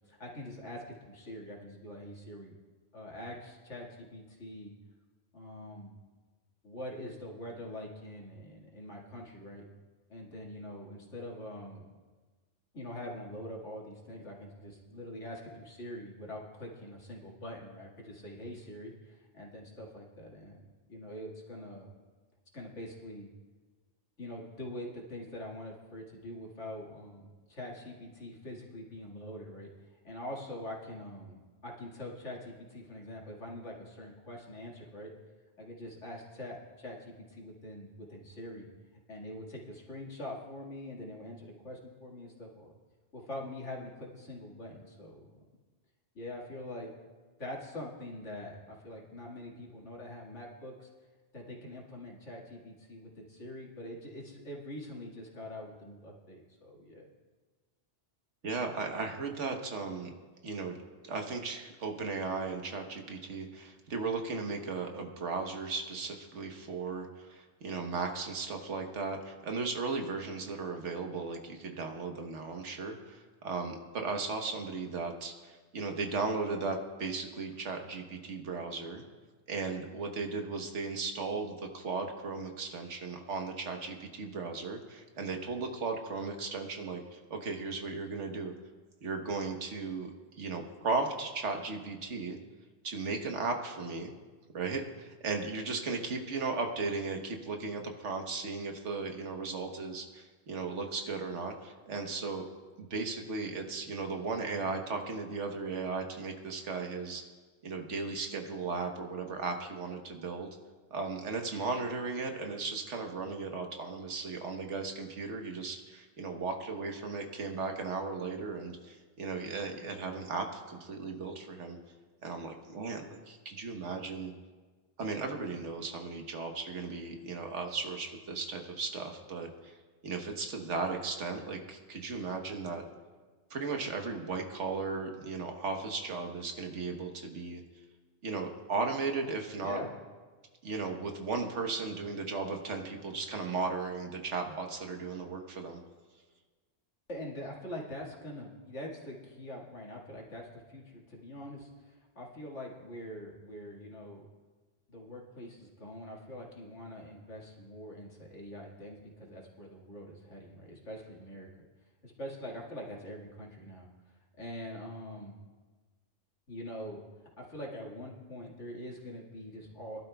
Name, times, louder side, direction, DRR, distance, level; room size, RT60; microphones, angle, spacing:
voice 1, 0.1-2.5 2.9-4.7 5.3-6.0 6.6-9.6 10.1-11.9 12.7-21.9 22.5-23.3 24.2-29.7 30.0-35.1 35.6-38.7 39.1-42.7 43.1-45.4 46.2-46.9 47.4-50.9 51.3-57.1 139.6-139.9 147.1-154.3 154.9-161.5 162.0-163.9 164.4-165.4 166.5-167.0 167.4-170.0, left 1 dB, 85° left, -2 dB, 2.2 m, -44 dB
voice 2, 58.4-60.1 60.4-60.8 61.0-79.0 79.5-88.5 89.0-90.1 90.4-92.4 92.8-94.1 94.5-102.4 102.8-107.2 107.6-110.6 110.9-121.8 122.2-124.3 125.0-129.8 130.0-132.8 133.5-137.6 138.2-139.8 140.6-145.8, right 4 dB, 85° right, 4 dB, 1.4 m, -36 dB
22.0 x 12.0 x 2.3 m, 1.4 s
omnidirectional pair, 1.2 m